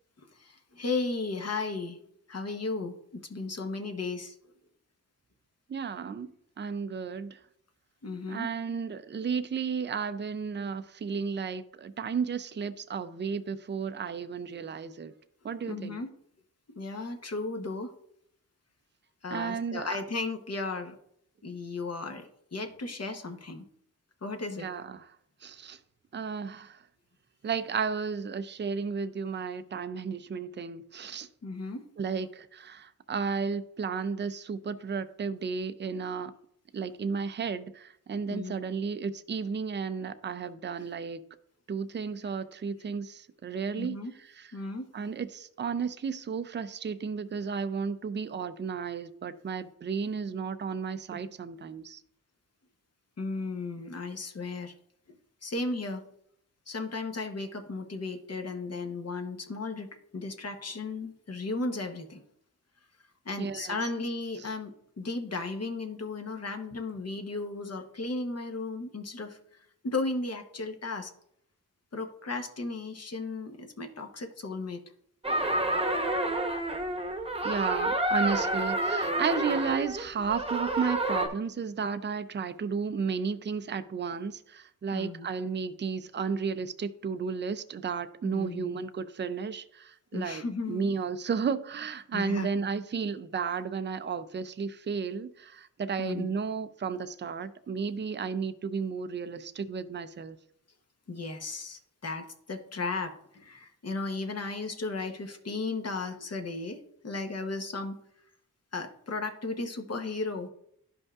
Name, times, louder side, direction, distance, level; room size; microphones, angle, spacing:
voice 1, 0.3-2.0 2.3-4.4 8.0-8.5 15.7-16.1 16.7-17.9 19.2-20.9 21.4-23.6 24.2-24.7 31.4-31.8 38.3-38.6 43.8-44.1 44.5-44.9 53.2-54.7 55.4-56.0 56.7-62.2 63.2-71.1 71.9-74.8 84.9-85.3 88.2-88.7 90.1-90.9 92.1-92.5 96.0-96.3 101.1-108.0 108.7-110.5, left 3 dB, 45° left, 1.0 m, -35 dB
voice 2, 5.7-6.3 6.6-7.4 8.3-15.1 15.4-16.0 19.3-20.0 24.6-25.1 25.4-25.8 26.1-26.8 27.4-31.3 32.0-36.3 36.7-41.2 41.7-44.0 44.4-44.5 44.9-52.0 63.4-63.9 77.4-100.4, right 5 dB, 30° right, 0.5 m, -33 dB
sound 1, 75.2-81.3, right 1 dB, 15° right, 1.0 m, -29 dB
12.0 x 5.2 x 2.4 m
wide cardioid pair, 85°, 36 cm